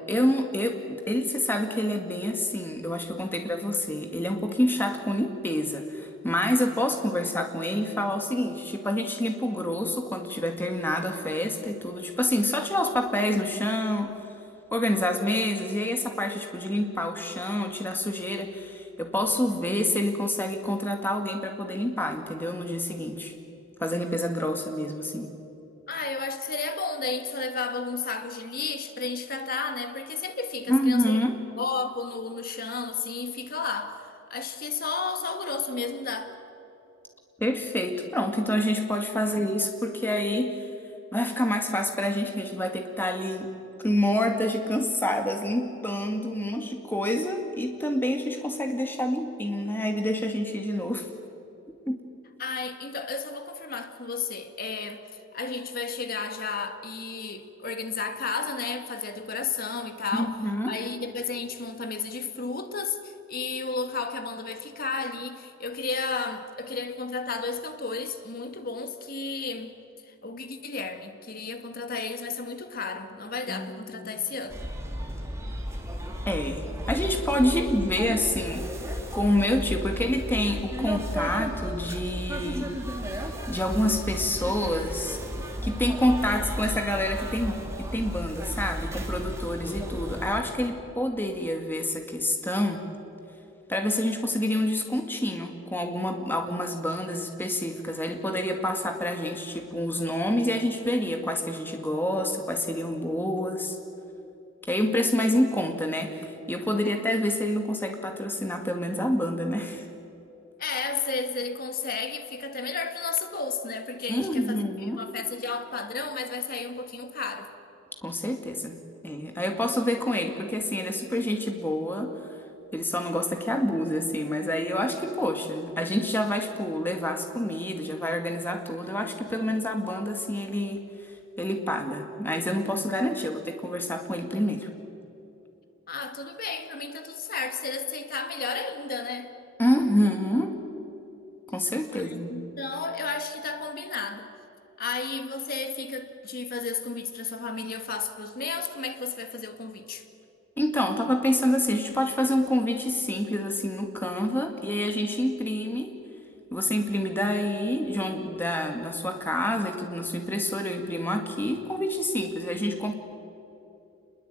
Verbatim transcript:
Eu, eu, ele, você sabe que ele é bem assim, eu acho que eu contei pra você, ele é um pouquinho chato com limpeza, mas eu posso conversar com ele e falar o seguinte, tipo, a gente limpa o grosso quando tiver terminado a festa e tudo, tipo assim, só tirar os papéis no chão, organizar as mesas, e aí essa parte, tipo, de limpar o chão, tirar a sujeira, eu posso ver se ele consegue contratar alguém pra poder limpar, entendeu? No dia seguinte, fazer limpeza grossa mesmo, assim. Ah, eu acho que seria bom, daí a gente só levava alguns sacos de lixo pra gente catar, né? Porque sempre fica, as crianças jogam Uhum. copo no, no chão, assim, e fica lá. Acho que só, só o grosso mesmo dá. Perfeito, pronto. Então a gente pode fazer isso porque aí vai ficar mais fácil pra gente, que a gente vai ter que estar ali mortas de cansadas, limpando um monte de coisa e também a gente consegue deixar limpinho, né? Aí deixa a gente ir de novo. Ai, então, eu só vou confirmar com você. É, a gente vai chegar já e organizar a casa, né? Fazer a decoração e tal. Aí Uhum. depois a gente monta a mesa de frutas e o local que a banda vai ficar ali. Eu queria, eu queria contratar dois cantores muito bons que. O Gui e Guilherme. Queria contratar eles, mas é muito caro. Não vai dar pra contratar esse ano. É, a gente pode ver assim com o meu tio, porque ele tem o contato de, de algumas pessoas que tem contatos com essa galera que tem, que tem banda, sabe? Com produtores e tudo. Aí eu acho que ele poderia ver essa questão para ver se a gente conseguiria um descontinho com alguma, algumas bandas específicas. Aí ele poderia passar pra gente, tipo, uns nomes e a gente veria quais que a gente gosta, quais seriam boas. Que aí um preço mais em conta, né? E eu poderia até ver se ele não consegue patrocinar pelo menos a banda, né? É, às vezes ele consegue, fica até melhor pro nosso bolso, né? Porque a gente quer fazer uma Uhum. festa de alto padrão, mas vai sair um pouquinho caro. Com certeza. É. Aí eu posso ver com ele, porque assim, ele é super gente boa, ele só não gosta que abuse, assim, mas aí eu acho que, poxa, a gente já vai, tipo, levar as comidas, já vai organizar tudo. Eu acho que pelo menos a banda, assim, ele, ele paga. Mas eu não posso garantir, eu vou ter que conversar com ele primeiro. Ah, tudo bem, pra mim tá tudo certo. Se ele aceitar, melhor ainda, né? Uhum. Com certeza. Então, eu acho que tá combinado. Aí você fica de fazer os convites pra sua família e eu faço pros meus. Como é que você vai fazer o convite? Então, eu tava pensando assim, a gente pode fazer um convite simples assim no Canva e aí a gente imprime, você imprime daí, de onde, da, da sua casa e tudo na sua impressora, eu imprimo aqui, convite simples, aí a gente com-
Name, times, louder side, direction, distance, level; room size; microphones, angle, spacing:
voice 1, 0.1-14.2 14.7-23.3 23.8-25.3 30.7-31.4 37.4-40.6 41.1-43.5 43.8-51.1 51.9-52.0 60.1-60.8 73.5-74.1 76.3-78.7 79.1-82.8 83.2-85.2 85.6-92.8 93.7-103.8 104.7-109.9 114.1-115.0 118.0-122.1 122.7-134.7 139.6-140.6 141.5-142.4 150.6-156.0 156.5-162.9, left 1 dB, 10° left, 2.2 m, -27 dB
voice 2, 25.9-31.2 31.6-36.3 52.4-55.0 55.3-60.4 60.7-69.7 70.1-74.6 110.6-114.6 115.0-117.5 135.9-139.3 141.9-144.3 144.8-150.0, left 4 dB, 45° left, 1.8 m, -32 dB
sound 1, 74.5-90.4, equal, 15° right, 2.9 m, -34 dB
27.5 x 21.5 x 9.1 m
head